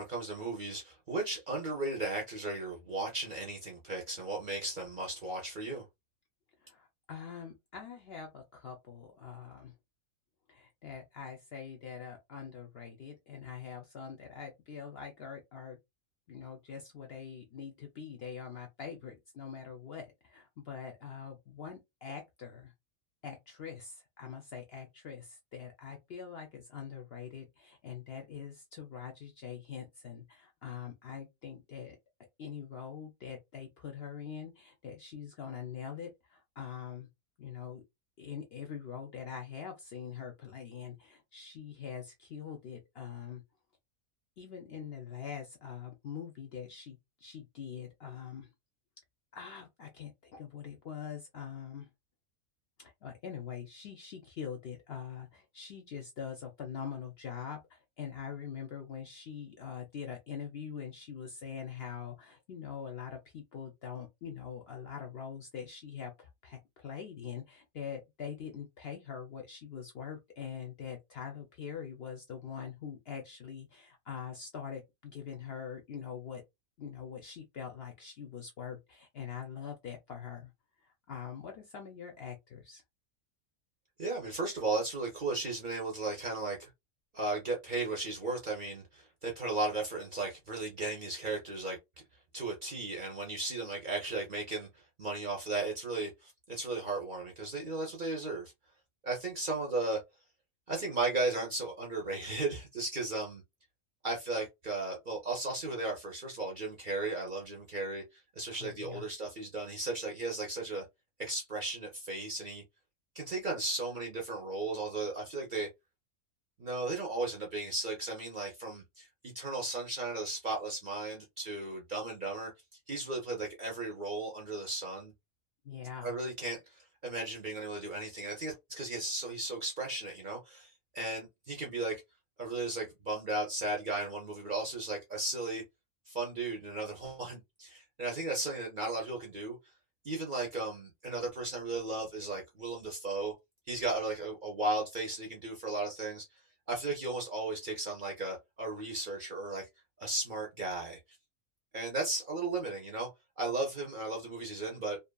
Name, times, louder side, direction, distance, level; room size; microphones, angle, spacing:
voice 1, 0.0-5.8 84.0-86.7 87.1-91.8 92.3-98.5 99.0-100.0 100.7-103.4 104.0-110.8 111.2-112.6 113.1-115.7 116.6-122.5 122.9-125.1 126.0-132.0 132.4-135.6 136.1-139.6 140.0-143.3 143.7-146.3 146.7-149.7 150.0-151.0 151.7-153.1 153.4-155.0, right 2 dB, 50° right, 0.6 m, -35 dB
voice 2, 6.6-9.7 10.5-15.8 16.3-22.7 23.2-32.0 32.4-37.1 37.4-37.8 38.2-43.4 44.4-48.5 49.3-51.9 52.8-76.4 76.8-80.5 80.8-82.8 108.6-109.1 125.6-126.1, left 7 dB, 60° left, 0.6 m, -44 dB
2.7 x 2.4 x 2.2 m
omnidirectional pair, 1.5 m